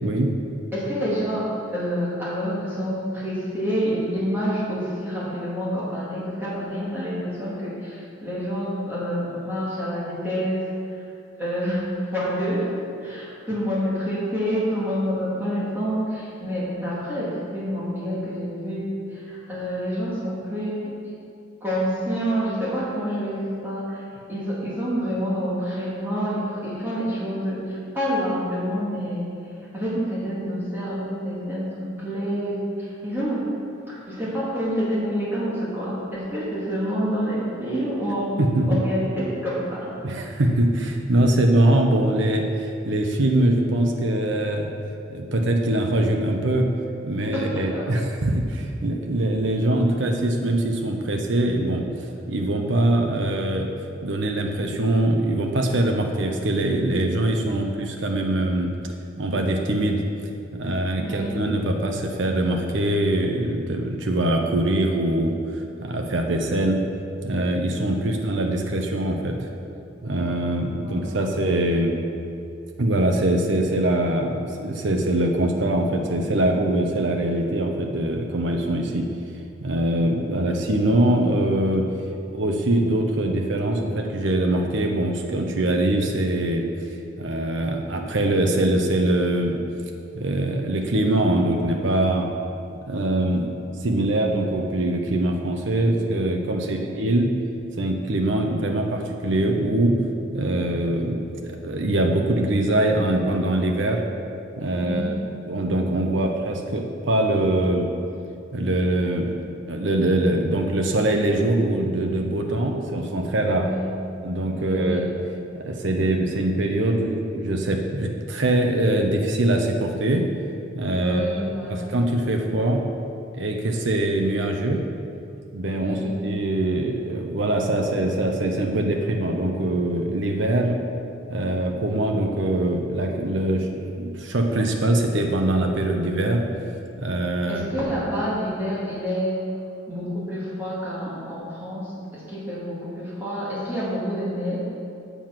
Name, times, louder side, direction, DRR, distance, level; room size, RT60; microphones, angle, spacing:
voice 1, 0.0-0.3 38.4-38.8 40.0-44.7 45.1-46.7 47.0-51.8 52.3-53.7 54.0-58.7 59.2-60.0 60.5-65.4 65.8-66.8 67.2-69.4 70.0-72.0 72.8-79.1 79.6-81.8 82.3-86.7 87.2-89.6 90.1-92.3 92.9-93.5 93.8-97.3 97.8-100.0 100.3-104.0 104.6-105.2 105.4-107.9 108.5-109.3 109.7-113.7 114.2-115.1 115.6-120.2 120.7-122.8 123.3-124.8 125.5-126.0 126.2-130.8 131.3-136.4 137.0-137.7, right 1 dB, 65° right, 3 dB, 0.7 m, -23 dB
voice 2, 0.7-11.0 11.4-12.7 13.0-20.9 21.6-29.3 29.5-33.5 33.9-38.4 38.7-39.9 47.3-47.9 57.4-57.7 61.0-61.4 70.8-71.3 96.6-96.9 104.8-105.2 113.6-113.9 114.5-115.1 121.0-122.0 125.8-126.2 137.5-139.4 139.9-144.6, equal, 10° right, -9 dB, 2.0 m, -28 dB
7.5 x 7.0 x 5.9 m, 2.5 s
head